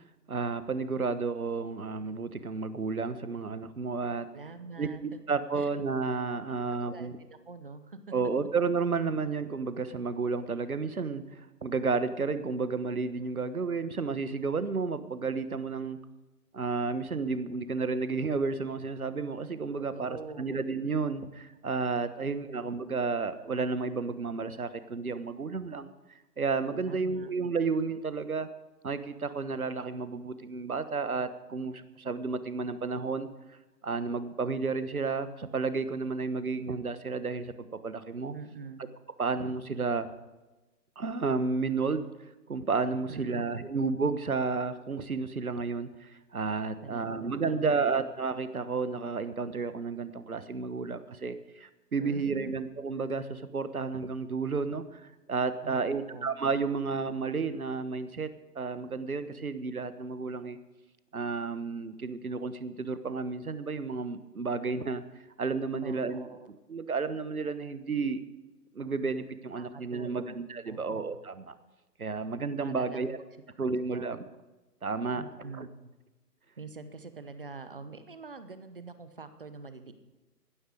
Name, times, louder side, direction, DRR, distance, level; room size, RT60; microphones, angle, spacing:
voice 1, 0.3-4.3 4.8-7.1 8.1-16.0 16.5-25.9 26.4-28.5 28.8-33.3 33.8-38.3 39.2-40.1 41.0-42.1 42.5-55.0 55.3-58.3 58.5-60.6 61.1-65.0 65.4-66.3 66.7-68.2 68.7-71.5 72.0-73.2 73.6-74.2 74.8-75.2 75.6-75.7, right 4 dB, 60° right, 12 dB, 1.3 m, -32 dB
voice 2, 4.3-5.2 5.5-5.7 6.8-8.1 19.9-20.6 22.2-22.6 26.9-27.3 38.3-38.9 43.1-43.4 46.8-47.9 52.0-52.5 55.6-56.3 65.8-66.5 69.5-70.4 70.7-71.2 72.6-73.1 73.6-73.7 73.9-74.1 75.1-75.9 76.6-79.9, right 4 dB, 35° right, 11 dB, 1.0 m, -45 dB
16.0 x 11.5 x 5.0 m, 1.1 s
figure-of-eight pair, 150°, 49 cm